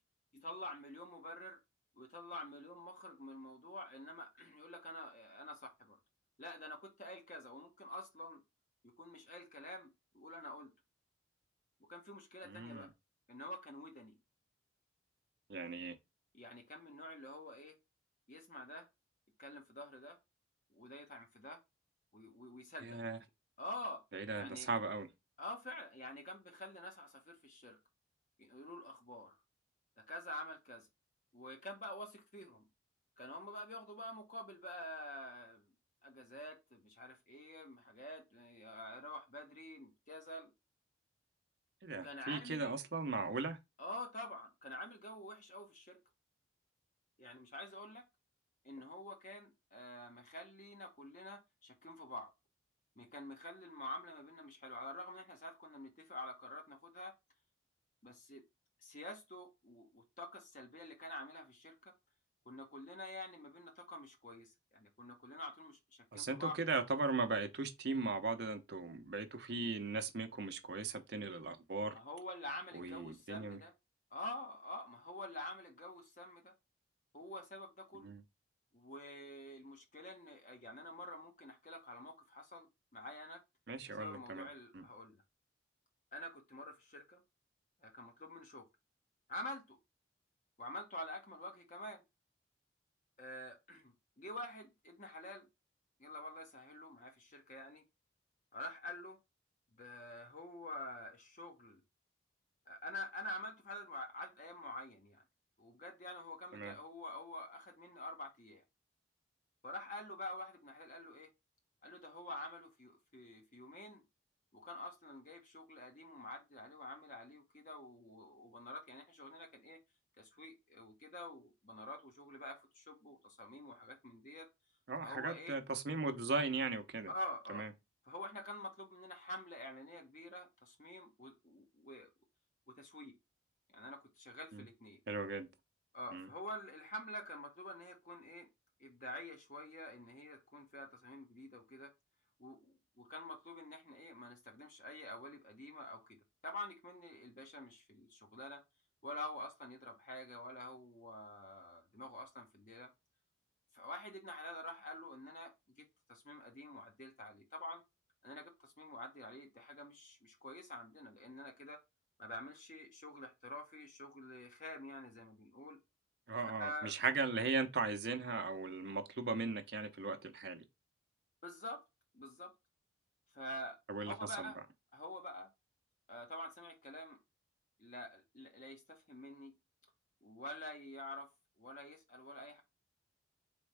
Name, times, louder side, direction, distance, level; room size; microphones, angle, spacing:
voice 1, 0.3-1.6 2.0-6.0 6.4-8.4 8.8-10.7 11.8-12.9 13.3-14.2 16.3-17.8 18.3-18.9 19.4-20.2 20.7-21.6 22.1-23.0 23.6-24.0 24.3-24.7 25.4-27.8 28.4-29.3 30.0-30.9 31.3-32.7 33.2-35.7 36.0-40.5 42.0-42.7 43.8-46.0 47.2-48.0 48.6-52.3 53.0-57.1 58.0-58.4 58.8-61.9 62.4-66.6 71.9-73.7 74.1-76.5 77.1-78.1 78.7-83.4 83.9-85.2 86.1-87.2 87.8-88.7 89.3-89.8 90.6-92.0 93.2-95.5 96.0-97.8 98.5-99.2 99.7-101.8 102.7-105.2 105.6-108.6 109.6-111.3 111.8-114.0 114.5-119.8 120.2-124.5 125.0-125.6 127.1-127.6 128.0-132.1 132.7-133.1 133.7-135.0 135.9-138.5 138.8-141.9 142.4-148.6 149.0-152.9 153.7-157.8 158.2-161.8 162.2-165.8 166.6-166.9 171.4-171.8 172.1-172.5 173.3-174.6 174.9-175.5 176.1-177.2 177.8-179.5 180.2-181.3 181.6-182.6, left 1 dB, 40° left, 1.1 m, -48 dB
voice 2, 12.4-12.9 15.5-16.0 22.8-23.2 24.1-25.1 41.8-43.6 66.1-72.0 72.7-73.6 78.0-78.2 83.7-84.5 84.7-84.8 106.5-106.7 124.9-127.1 127.5-127.7 134.5-134.6 135.1-135.5 136.1-136.3 166.3-170.6 173.9-174.5, right 3 dB, 65° right, 0.7 m, -38 dB
4.3 x 3.4 x 3.3 m
head